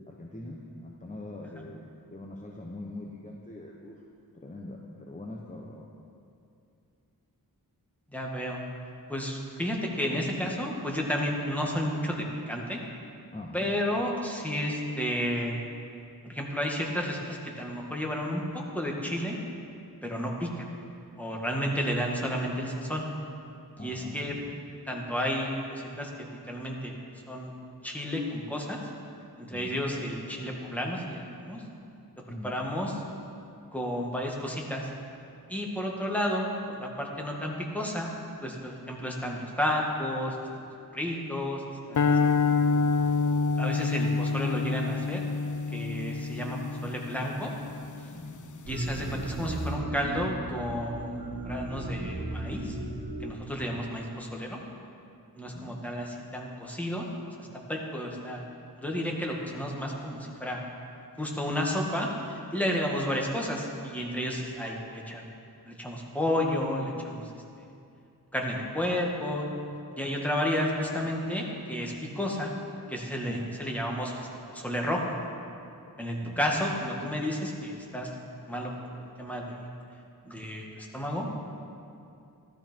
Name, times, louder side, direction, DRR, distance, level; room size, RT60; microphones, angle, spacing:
voice 1, 0.1-1.8 2.1-4.0 4.3-5.9 13.3-13.9 23.8-24.5 29.5-29.8 32.3-32.6 48.1-48.4 55.5-55.9 73.3-73.6 75.8-76.0 76.2-76.5, left 1 dB, 20° left, -1 dB, 1.2 m, -43 dB
voice 2, 8.1-8.6 9.1-12.8 13.5-15.6 16.2-19.4 20.0-20.7 21.2-23.0 23.8-24.3 24.9-26.9 27.3-27.5 27.8-28.8 29.4-31.6 32.4-32.9 33.7-34.9 35.5-38.1 38.4-40.4 40.9-41.6 41.9-42.1 43.6-45.2 45.7-47.5 48.7-52.8 53.2-54.6 55.3-57.1 57.4-58.4 58.8-60.6 61.2-65.3 65.7-67.3 68.3-69.4 69.9-72.5 72.9-75.1 76.0-78.1 78.5-79.6 80.2-81.3, equal, 5° left, -1 dB, 2.1 m, -32 dB
sound 1, 42.0-48.3, left 4 dB, 50° left, 0.6 m, -27 dB
sound 2, 48.6-54.0, right 1 dB, 70° right, 2.2 m, -36 dB
14.5 x 13.0 x 4.6 m, 2.5 s
wide cardioid pair, 70°, 38 cm